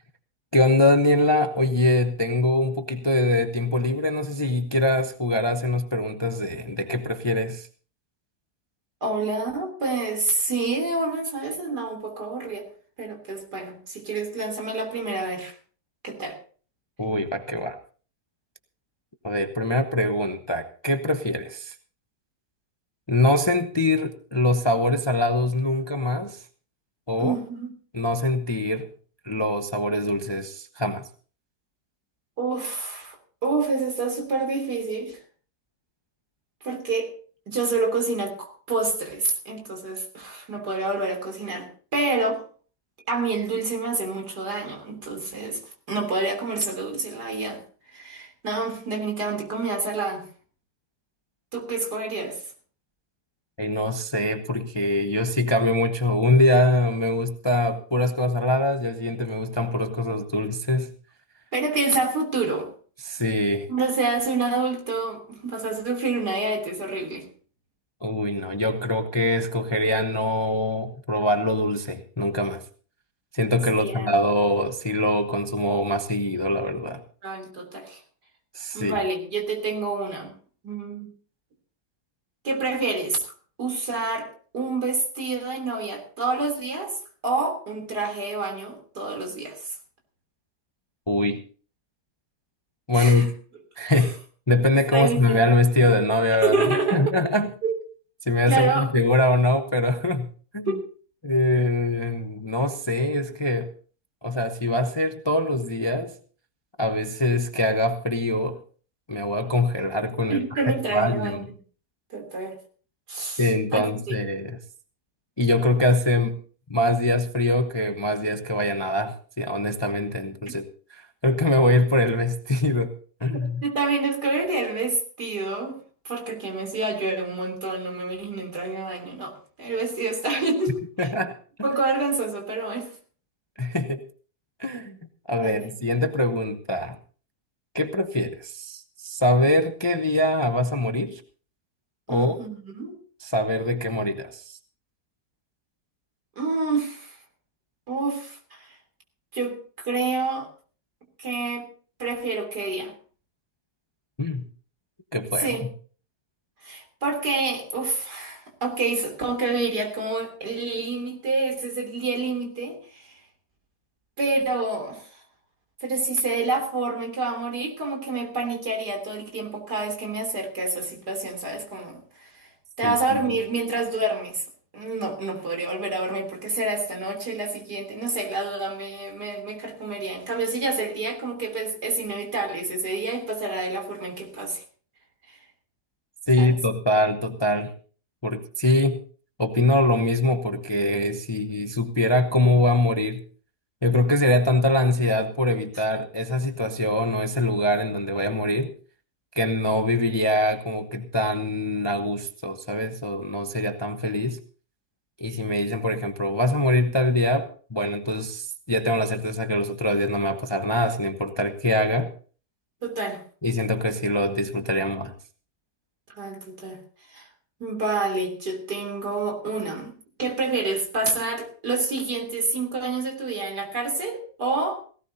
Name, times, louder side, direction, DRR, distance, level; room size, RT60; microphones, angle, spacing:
voice 1, 0.5-7.7 17.0-17.8 19.2-21.7 23.1-26.4 27.1-27.4 27.9-28.9 29.2-31.1 53.6-60.9 63.0-63.7 68.0-72.6 73.3-77.0 78.5-79.0 91.1-91.4 92.9-93.3 93.8-94.2 94.5-96.6 96.9-97.5 98.3-100.7 101.2-103.7 104.2-106.1 106.8-108.6 109.1-111.5 113.4-114.6 115.4-116.4 116.7-122.9 123.2-123.6 131.0-131.3 131.7-131.8 133.6-134.0 134.6-135.0 135.3-137.0 137.7-141.2 142.1-142.4 143.2-144.6 154.2-154.5 155.1-155.7 172.8-173.4 186.3-187.7 188.2-189.0 189.4-193.2 193.8-198.7 199.4-204.4 205.2-212.1 213.4-215.1, left 1 dB, 25° left, 7 dB, 0.6 m, -23 dB
voice 2, 9.0-12.7 13.0-15.6 16.0-16.4 27.2-27.7 32.4-33.2 33.4-35.2 36.6-37.1 37.5-42.4 43.1-45.6 45.9-47.6 47.9-50.2 51.5-52.4 61.5-62.7 63.7-67.3 73.7-74.1 77.2-78.0 78.7-80.3 80.6-81.1 82.4-83.2 83.6-87.0 87.2-89.7 92.9-93.2 94.0-94.1 94.7-95.4 96.4-97.2 97.6-97.8 98.5-98.9 100.7-100.8 110.3-111.4 112.1-112.6 113.1-114.1 120.5-120.6 123.6-125.8 126.1-131.1 131.6-132.9 135.4-135.8 142.1-142.9 146.4-147.2 147.9-148.8 149.3-150.5 151.2-151.7 152.0-152.9 155.4-155.6 156.6-163.2 164.2-165.1 165.8-172.5 172.8-174.4 174.7-184.6 185.3-185.4 186.4-186.5 195.8-195.9 212.8-213.2 216.2-216.8 217.1-217.3 217.6-219.9 220.2-224.8, right 3 dB, 70° right, 3 dB, 4.0 m, -28 dB
18.0 x 17.5 x 2.8 m, 0.41 s
omnidirectional pair, 1.8 m